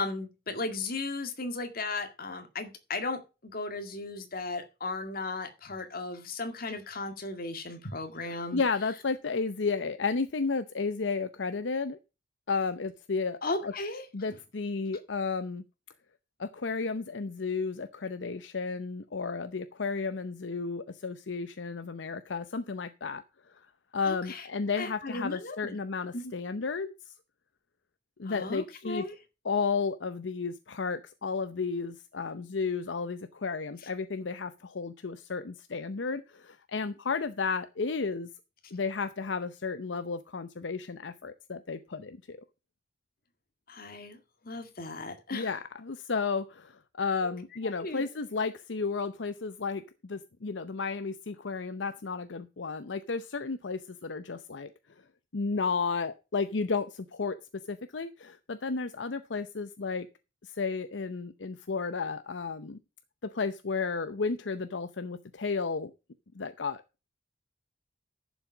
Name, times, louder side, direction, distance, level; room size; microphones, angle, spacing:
voice 1, 0.0-8.6 13.4-14.1 24.1-24.5 24.8-25.8 26.1-26.3 28.3-29.2 43.7-44.2 44.4-45.5 47.2-47.3 47.8-48.1, left 3 dB, 55° left, 2.0 m, -36 dB
voice 2, 8.3-12.0 12.5-13.7 14.1-15.6 16.4-23.2 23.9-26.9 28.2-29.0 29.4-38.3 38.7-42.4 45.3-54.7 55.3-57.4 57.7-60.1 60.4-62.8 63.2-65.9 66.3-66.8, left 4 dB, 80° left, 0.7 m, -33 dB
11.0 x 7.2 x 5.0 m
head